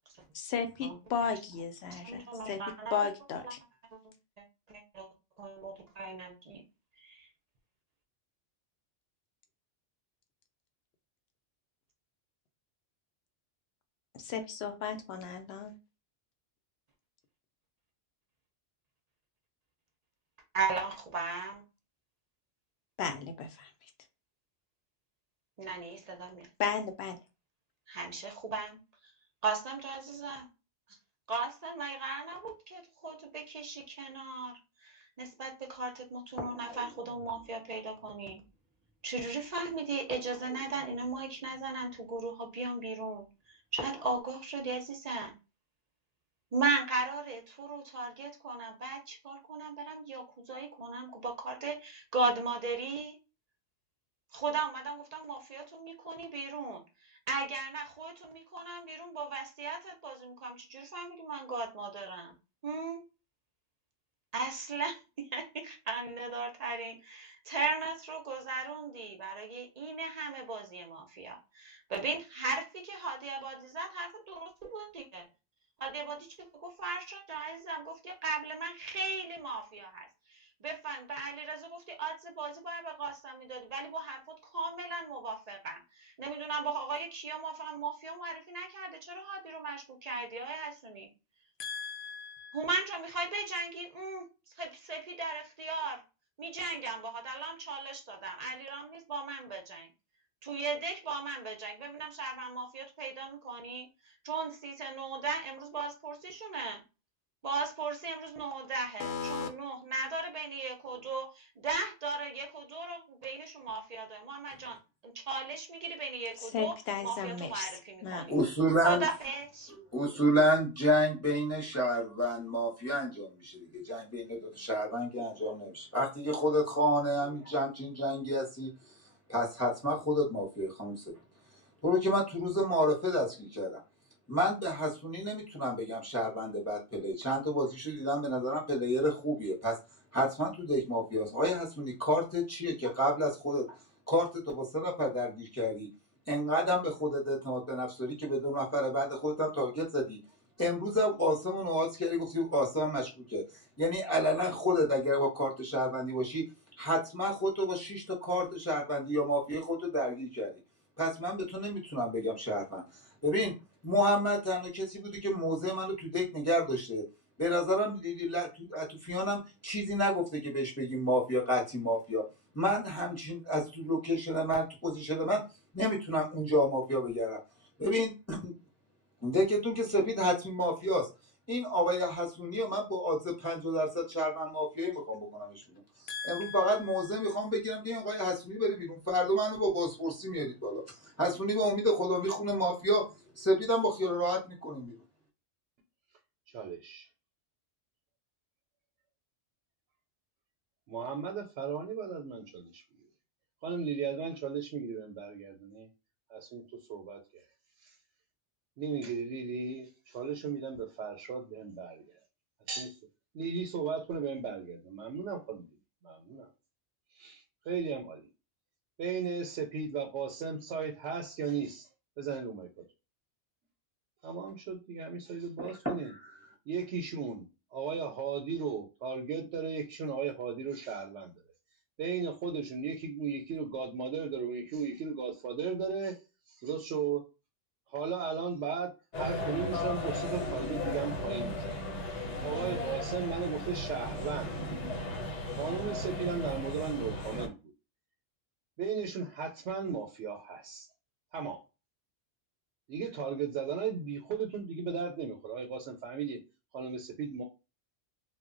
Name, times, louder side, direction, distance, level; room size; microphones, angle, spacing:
voice 1, 0.3-3.6 14.2-15.8 23.0-23.7 26.6-27.2 91.6-92.6 109.0-109.5 116.4-117.7 118.0-118.2 186.1-187.3, left 6 dB, 65° left, 0.8 m, -35 dB
voice 2, 1.9-3.1 3.4-3.5 3.9-4.0 4.4-5.1 5.4-6.6 7.0-7.3 20.5-21.6 25.6-26.5 27.9-28.8 29.4-30.5 31.3-38.4 39.0-45.4 46.5-53.2 54.3-62.3 62.6-63.1 64.3-75.3 75.8-91.1 92.5-94.3 94.6-96.0 96.4-99.9 100.4-106.8 107.4-114.8 115.0-116.7 117.0-118.3 118.8-119.7, right 4 dB, 50° right, 0.5 m, -37 dB
sound 1, 36.3-38.5 40.0-42.3 43.7-44.2, left 1 dB, ahead, 1.0 m, -47 dB
voice 3, 118.3-119.1 119.9-128.7 129.3-130.9 131.8-133.8 134.3-139.7 140.1-143.6 144.1-145.9 146.3-150.2 150.6-153.4 153.8-156.4 156.8-160.5 161.0-162.8 163.2-163.5 163.8-167.0 167.4-172.2 172.5-175.4 175.7-177.4 177.8-178.5 179.2-181.1 181.5-185.6 186.2-193.1 193.4-194.9 225.6-225.9, equal, 15° left, 0.6 m, -30 dB
voice 4, 196.5-197.1 200.9-202.8 203.6-205.9 206.3-206.6 206.9-207.4 207.8-207.9 208.8-212.0 212.7-213.0 213.3-215.7 216.0-216.5 217.2-218.3 219.0-221.9 222.2-222.7 224.2-226.1 226.7-227.5 227.7-231.3 232.0-236.2 236.6-237.2 237.9-241.8 242.4-244.5 245.5-247.7 248.8-250.9 251.3-251.6 252.9-256.4 256.7-257.4, right 6 dB, 85° right, 0.9 m, -36 dB
sound 2, 239.1-247.5, left 1 dB, 90° left, 1.1 m, -36 dB
2.1 x 2.1 x 3.6 m
omnidirectional pair, 1.2 m